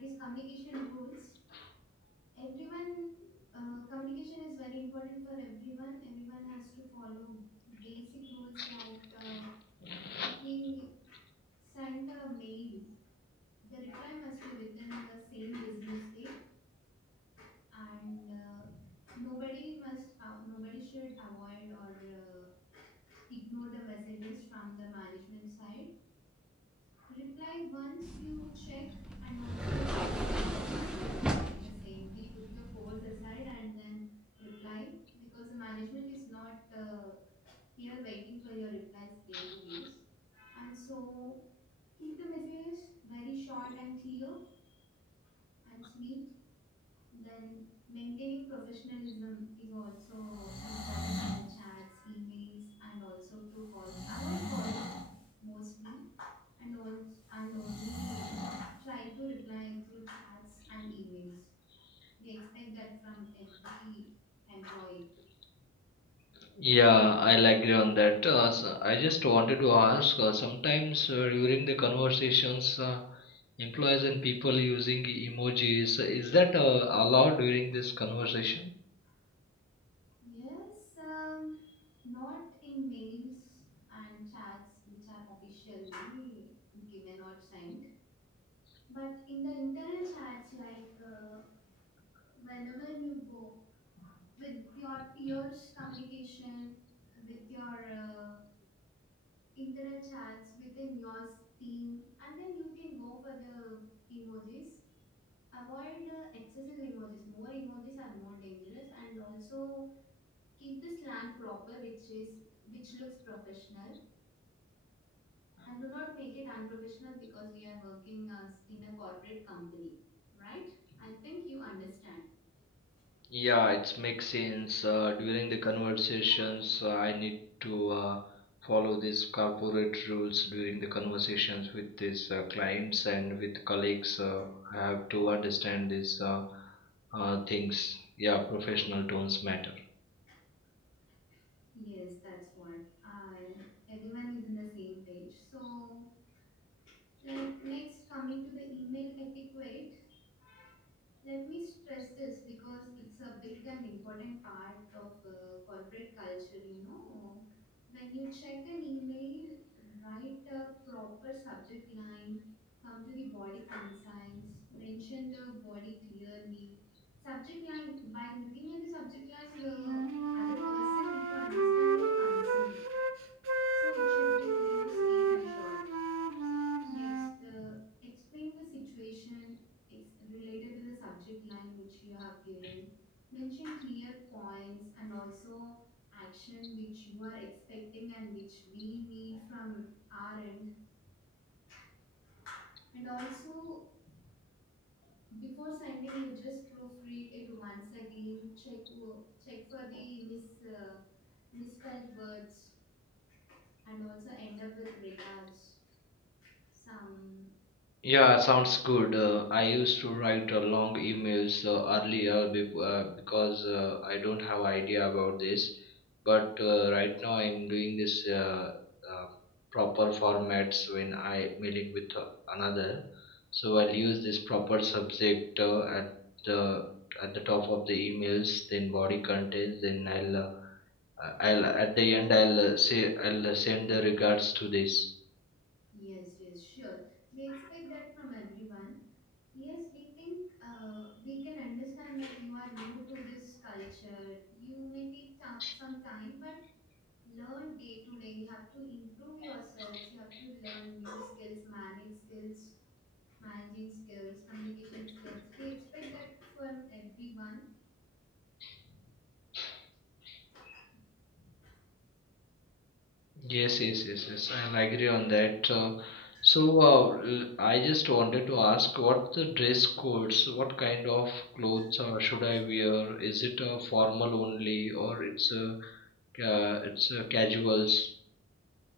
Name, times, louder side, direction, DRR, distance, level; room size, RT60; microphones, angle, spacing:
voice 1, 0.0-1.7 2.3-3.1 3.5-7.4 7.7-9.5 10.2-11.2 11.7-12.9 13.7-16.4 17.4-18.7 19.1-25.9 26.9-34.0 34.4-37.2 37.4-40.0 40.3-41.4 42.0-44.4 45.6-46.2 47.1-54.8 55.4-61.5 62.2-64.1 64.5-65.0 65.5-65.6 66.0-66.2 80.2-83.6 83.9-87.9 88.9-91.5 92.3-93.5 94.0-96.7 97.1-98.4 99.6-101.3 101.6-103.8 104.1-104.7 105.5-109.9 110.6-112.3 112.6-114.0 115.6-120.0 120.3-122.2 124.2-124.3 134.4-134.5 140.3-140.4 141.3-141.4 141.7-146.1 146.9-147.0 147.2-150.8 151.2-157.4 157.9-162.4 162.8-166.8 167.2-170.0 170.3-172.8 173.8-176.1 176.9-179.6 179.9-182.9 183.3-185.8 186.1-190.7 191.7-191.9 192.3-193.8 195.3-201.0 201.5-202.7 203.3-203.6 203.8-205.7 206.4-206.5 206.8-207.5 209.9-210.1 231.3-231.6 235.9-237.0 237.3-239.0 239.5-246.6 247.2-252.7 253.4-257.7 260.5-261.0 261.6-261.7 263.5-263.6 264.2-264.3 266.3-266.4 271.8-271.9 272.5-272.6, equal, 80° left, -6 dB, 2.8 m, -46 dB
voice 2, 9.8-10.4 39.3-39.8 66.6-73.2 73.6-78.7 95.3-95.4 95.9-96.0 123.3-127.3 127.6-128.2 128.6-136.7 137.1-139.7 182.6-182.7 199.9-200.0 208.0-215.7 216.3-218.7 219.0-219.3 219.7-223.0 223.5-226.1 226.4-226.8 227.1-230.7 231.2-235.1 237.5-237.7 245.6-245.7 249.4-249.5 249.9-250.1 250.3-250.8 258.6-258.7 259.5-259.8 260.3-260.4 260.7-260.8 263.4-276.0 276.3-278.1, left 3 dB, 55° left, 7 dB, 0.9 m, -29 dB
sound 1, 28.0-33.5, equal, 5° right, 0.8 m, -38 dB
sound 2, 50.2-51.5 53.8-55.1 57.6-58.7, left 1 dB, 25° left, 1.4 m, -40 dB
Wind instrument woodwind instrument, 169.8-173.1 173.4-177.3, right 5 dB, 80° right, 0.6 m, -31 dB
7.5 x 6.0 x 3.0 m, 0.62 s
head